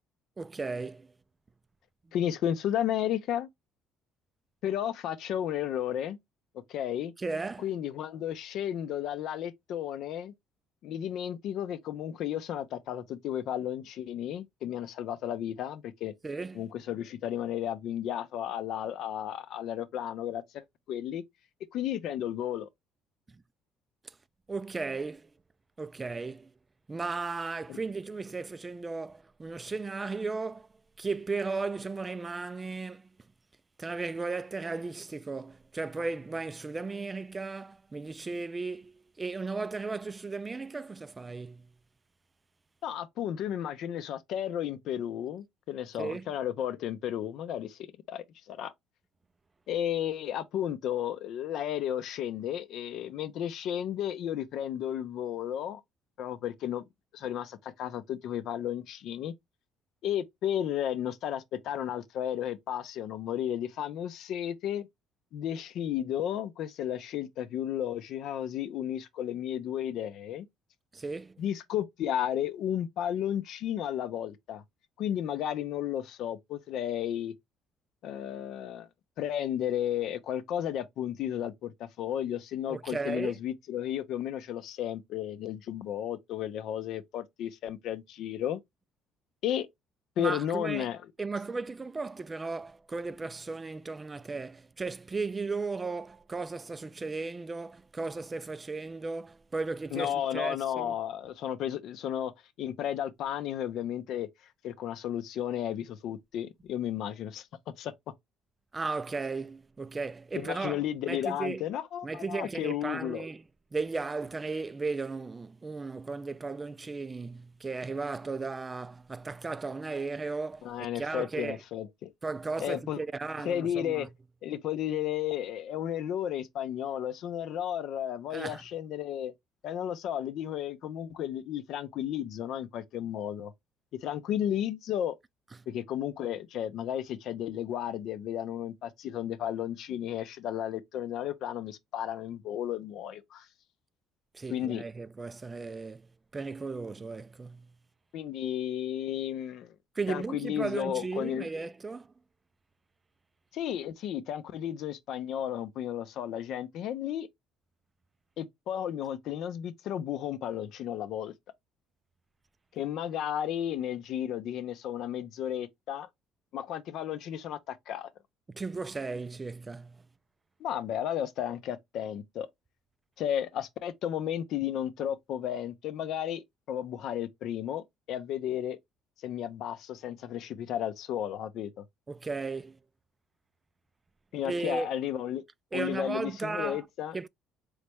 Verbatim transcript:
Ok. Finisco in Sud America, però faccio un errore, ok? Che è? Quindi quando scendo dall'alettone mi dimentico che comunque io sono attaccato a tutti quei palloncini che mi hanno salvato la vita, perché Sì. comunque sono riuscito a rimanere avvinghiato alla- a- all'aeroplano grazie a quelli, e quindi riprendo il volo. Ok, ok. Ma quindi tu mi stai facendo uno scenario che però, diciamo, rimane, tra virgolette, realistico. Cioè poi vai in Sud America, mi dicevi, e una volta arrivato in Sud America cosa fai? No, appunto, io mi immagino, ne so, atterro in Perù, che ne so, c'è un Sì? aeroporto in Perù, magari sì, dai, ci sarà. E appunto l'aereo scende e mentre scende io riprendo il volo proprio perché no- sono rimasto attaccato a tutti quei palloncini e per non stare a aspettare un altro aereo che passi o non morire di fame o sete, decido, questa è la scelta più logica, così unisco le mie due idee, Sì? di scoppiare un palloncino alla volta. Quindi magari non lo so, potrei eh, prendere qualcosa di appuntito dal portafoglio, se no il Ok. coltellino svizzero che io più o meno ce l'ho sempre nel giubbotto, quelle cose che porti sempre a giro. E per Ma non... come, e ma come ti comporti però con le persone intorno a te? Cioè spieghi loro cosa sta succedendo, cosa stai facendo, quello che ti è No, no, successo? no, sono preso, sono in preda al panico e ovviamente cerco una soluzione e evito tutti. Io mi immagino sta cosa. Ah, ok, ok. E Mi immagino però lì delirante, mettiti, no, mettiti anche che nei urlo. panni degli altri, vedono un- uno con dei palloncini che è arrivato da, attaccato a un aereo, Ah, è in chiaro effetti, in che effetti. qualcosa Eh, ti potrei chiederanno, insomma. dire, gli puoi dire, è un errore in spagnolo, è un error, voglio Eh, scendere, eh, non lo so, gli dico che comunque li, li tranquillizzo, no, in qualche modo. Li tranquillizzo perché comunque, cioè, magari se c'è delle guardie e vedono uno impazzito con dei palloncini che esce dall'alettone dell'aeroplano, mi sparano in volo e muoio. sì, direi Quindi che può essere pericoloso, ecco. quindi mh, Quindi buchi i tranquillizzo con palloncini, mi hai il... detto? Sì, sì, tranquillizzo in spagnolo, poi non lo so, la gente che è lì, e poi col mio coltellino svizzero buco un palloncino alla volta, che magari nel giro di, che ne so, una mezz'oretta, ma quanti palloncini sono attaccato? cinque sei circa. Vabbè, allora devo stare anche attento. Cioè, aspetto momenti di non troppo vento e magari provo a bucare il primo e a vedere se mi abbasso senza precipitare al suolo, capito? Ok. Fino a che E, arriva un, li- e un una livello di volta che, sicurezza.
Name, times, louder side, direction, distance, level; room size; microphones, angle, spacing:
voice 1, 0.4-1.1 7.2-7.6 16.2-16.7 23.3-23.4 24.0-24.1 24.5-25.3 25.8-26.5 26.9-30.7 31.0-33.1 33.8-41.7 46.0-46.3 70.9-71.4 82.7-83.4 90.2-90.9 91.2-100.9 108.7-110.8 111.0-111.6 112.0-113.4 113.7-121.6 122.2-124.1 128.3-128.6 144.3-146.1 146.3-147.7 150.0-152.1 168.5-170.0 182.1-182.8 184.4-184.9 185.7-186.8 187.1-187.3, right 3 dB, 25° right, 0.3 m, -35 dB
voice 2, 2.1-3.5 4.6-6.2 6.7-7.1 7.6-10.3 10.8-16.1 16.5-21.2 21.7-22.7 27.7-27.8 42.8-47.8 48.1-48.7 49.7-55.8 56.2-56.8 57.1-59.3 60.0-64.9 65.3-70.5 71.4-74.6 75.0-77.3 78.0-78.9 79.2-88.6 89.4-89.7 90.2-91.0 99.9-102.3 102.6-104.3 104.6-107.5 107.8-107.9 110.3-113.3 120.6-122.1 122.6-123.0 123.4-124.1 124.4-129.3 129.6-133.5 134.0-135.1 135.7-143.5 144.5-144.8 148.1-149.7 150.1-151.5 153.5-157.3 158.4-161.3 162.7-166.1 166.5-168.1 170.6-172.5 173.2-178.8 179.2-181.8 184.3-185.4 185.7-187.2, left 10 dB, 70° left, 0.6 m, -33 dB
4.0 x 3.2 x 3.3 m
supercardioid pair, 85°, 0 cm